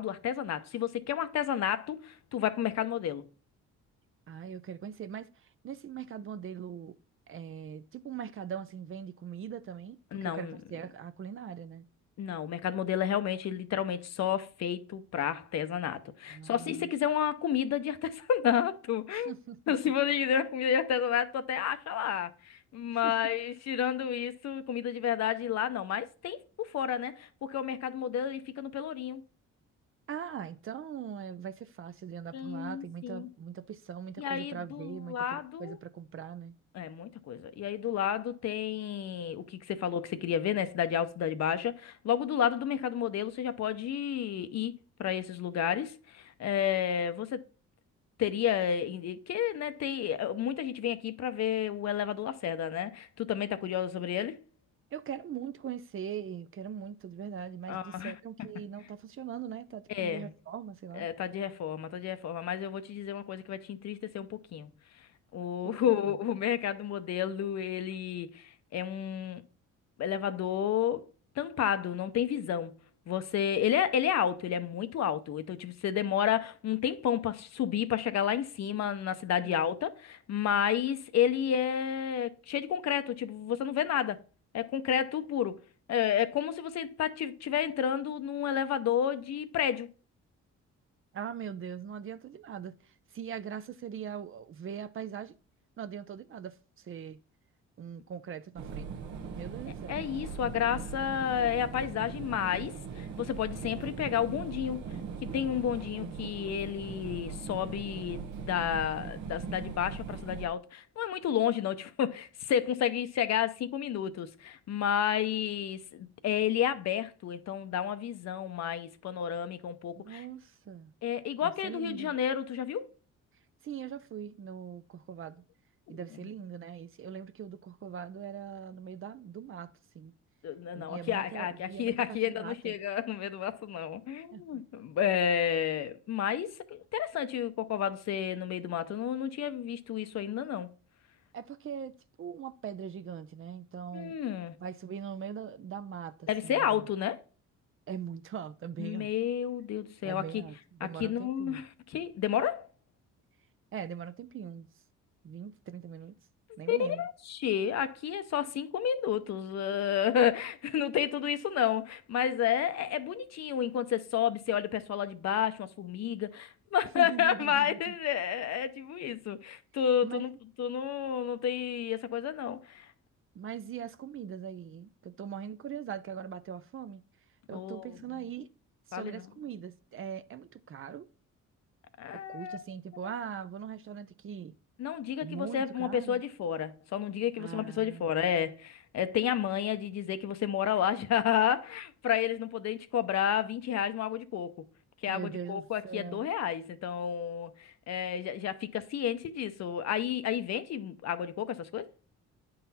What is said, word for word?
do artesanato. Se você quer um artesanato, tu vai pro mercado modelo. Ah, eu quero conhecer. Mas nesse mercado modelo, é, tipo um mercadão, assim, vende comida também? Porque eu quero Não, conhecer a, a culinária, né? não. O mercado modelo é realmente, literalmente, só feito pra artesanato. Só se você quiser uma comida de artesanato. Se você quiser uma comida de artesanato, tu até acha lá. Mas, tirando isso, comida de verdade lá não. Mas tem por fora, né? Porque o mercado modelo, ele fica no Pelourinho. Ah, então é, vai ser fácil de andar por lá. Sim, Tem muita, sim. muita opção, muita E coisa aí, pra ver, do muita pro- coisa lado. pra comprar, né? É, muita coisa. E aí, do lado tem o que que você falou que você queria ver, né? Cidade Alta, Cidade Baixa. Logo do lado do Mercado Modelo, você já pode ir para esses lugares. É, você teria. Que, né, tem, muita gente vem aqui para ver o elevador Lacerda, né? Tu também tá curiosa sobre ele? Eu quero muito conhecer, eu quero muito, de verdade, mas Ah, disseram que não tá funcionando, né? Tá tipo meio é. reforma, sei lá. É, tá de reforma, tá de reforma. Mas eu vou te dizer uma coisa que vai te entristecer um pouquinho. O, Hum. o, o mercado modelo, ele é um elevador tampado, não tem visão. Você, ele é, ele é alto, ele é muito alto. Então, tipo, você demora um tempão pra subir, pra chegar lá em cima, na cidade alta. Mas ele é cheio de concreto, tipo, você não vê nada. É concreto puro. É, é como se você tá, estiver entrando num elevador de prédio. Ah, meu Deus, não adianta de nada. Se a graça seria o- ver a paisagem, não adiantou de nada ser um concreto na frente. Meu Deus do É céu. isso, a graça é a paisagem, mas você pode sempre pegar o bondinho, que tem um bondinho que ele sobe da, da cidade baixa para a cidade alta. Não é muito longe, não, tipo, você consegue chegar a cinco minutos, mas é, ele é aberto, então dá uma visão mais panorâmica um pouco. Nossa, É igual deve ser aquele do Rio de lindo. Janeiro, tu já viu? Sim, eu já fui no Corcovado. E deve ser lindo, né? Esse, eu lembro que o do Corcovado era no meio da, do mato, assim. Não, não, Ia aqui, muita, aqui, ia aqui, muita aqui ainda não cascata. chega no meio do maço, não. É, mas interessante o Corcovado ser no meio do mato. Eu não, não tinha visto isso ainda, não. É porque é tipo uma pedra gigante, né? Então Hum, vai subindo no meio da, da mata, deve ser assim. alto, né? É muito alto, é bem alto. Meu Deus do É céu, bem aqui, alto. aqui Demora um não. tempinho. Que demora? É, demora um tempinho, uns vinte, trinta minutos. Nem me lembro. Ixi, aqui é só cinco minutos. Não tem tudo isso, não. Mas é, é é bonitinho. Enquanto você sobe, você olha o pessoal lá de baixo, umas formigas. Mas é, é tipo isso. Tu, tu, Mas, não, tu não, não tem essa coisa, não. mas e as comidas aí? Eu tô morrendo de curiosidade, que agora bateu a fome. Eu tô Ô, pensando aí fale sobre as não. comidas. É, é muito caro? O custo, assim, tipo, ah, vou num restaurante aqui. Não diga É que você é muito uma pessoa caro? de fora. Só não diga que você é uma pessoa de Ah, fora. É, é, tem a manha de dizer que você mora lá já, pra eles não poderem te cobrar vinte reais numa água de coco. Porque a meu água de Deus do coco aqui é dois céu. reais. Então, é, já, já fica ciente disso. Aí, aí vende água de coco, essas coisas?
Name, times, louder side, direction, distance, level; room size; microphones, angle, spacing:
voice 1, 0.0-3.2 10.1-10.5 12.2-19.3 19.7-29.2 32.3-33.3 34.2-35.8 36.7-44.7 45.0-47.4 48.2-54.4 57.7-58.1 59.9-60.3 60.9-64.7 65.3-69.4 70.0-71.0 71.4-72.7 73.1-84.2 84.5-85.6 85.9-89.9 99.9-104.8 105.2-120.2 121.0-122.9 125.9-126.0 130.4-140.7 143.9-144.6 146.3-147.2 148.8-150.4 150.8-152.7 156.7-170.3 170.6-172.9 177.5-178.0 178.9-179.2 182.0-182.6 184.8-194.5 195.0-201.9, left 9 dB, 60° left, 0.7 m, -31 dB
voice 2, 4.3-7.0 7.3-11.9 16.3-16.9 19.1-19.6 22.9-23.3 30.1-36.5 54.9-61.1 65.6-65.8 66.0-66.2 79.4-79.6 91.1-95.3 95.8-97.2 97.8-98.9 99.3-100.0 120.0-120.9 121.4-122.2 123.6-125.4 125.9-130.1 130.7-132.8 134.3-134.6 141.3-144.2 144.6-146.9 147.9-149.1 150.0-151.6 153.7-154.7 155.2-156.1 156.6-157.0 167.0-167.9 170.0-170.3 173.3-177.0 177.5-178.5 178.9-181.1 182.1-184.5 185.2-186.2 187.4-188.1 195.1-196.3, right 8 dB, 45° right, 0.5 m, -41 dB
sound 1, 98.6-110.5, right 6 dB, 70° right, 1.0 m, -40 dB
9.2 x 4.0 x 4.1 m
cardioid pair, 90°, 30 cm